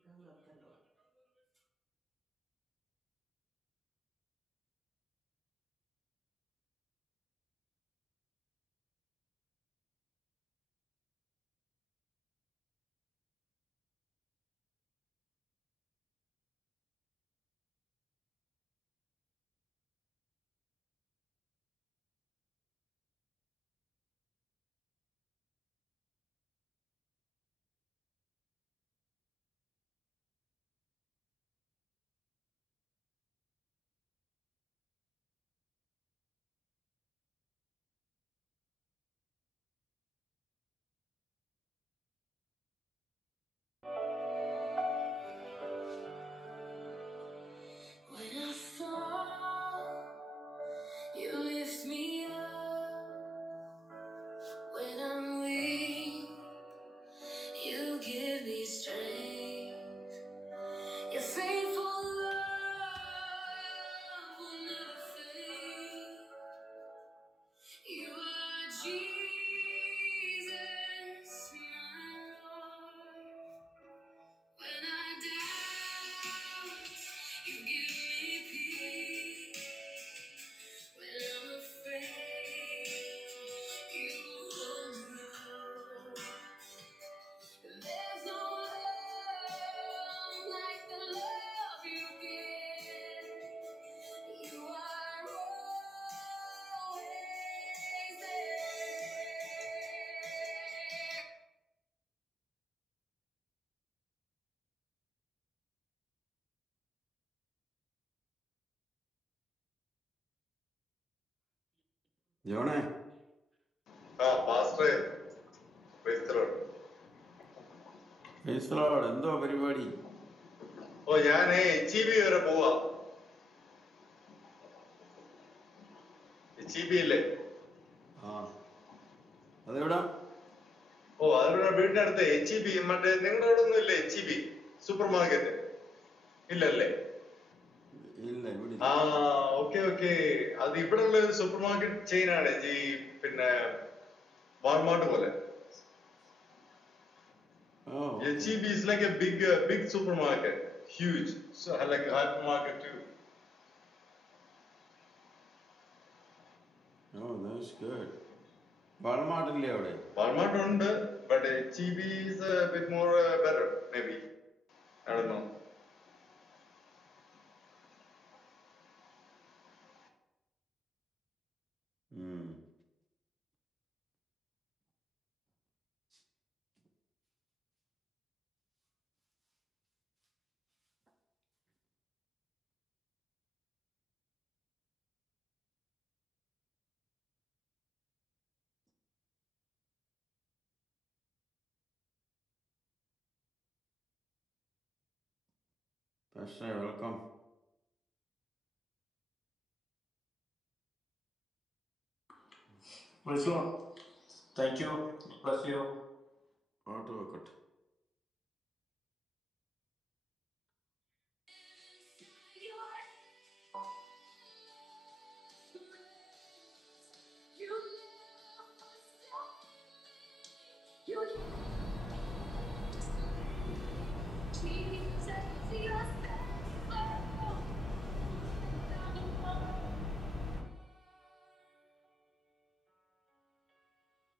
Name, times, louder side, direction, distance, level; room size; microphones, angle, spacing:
voice 1, 43.8-67.1 67.7-73.6 73.8-74.1 74.6-101.2 112.4-112.9 118.4-119.9 128.2-128.5 129.7-130.1 137.9-138.9 147.9-148.5 157.1-158.1 159.0-160.0 172.1-172.6 196.4-197.2 206.9-207.4 211.5-213.1 213.7-216.7 217.1-217.3 217.5-224.1 224.5-227.7 228.3-230.1, right 1 dB, 25° right, 0.4 m, -41 dB
voice 2, 113.9-115.2 116.0-116.6 117.2-117.9 118.2-118.4 120.6-122.9 124.3-124.4 125.8-126.0 126.6-127.4 128.9-129.0 131.2-134.4 134.8-135.5 136.5-137.0 138.8-143.8 144.6-145.3 145.7-145.8 148.2-150.6 150.9-153.0 160.2-164.2 165.1-165.4, left 4 dB, 80° left, 0.4 m, -29 dB
voice 3, 202.8-203.7 204.3-205.9, left 1 dB, 25° left, 1.2 m, -35 dB
sound 1, 221.3-230.6, left 1 dB, ahead, 0.8 m, -39 dB
3.1 x 2.6 x 4.4 m
wide cardioid pair, 125°, 0 cm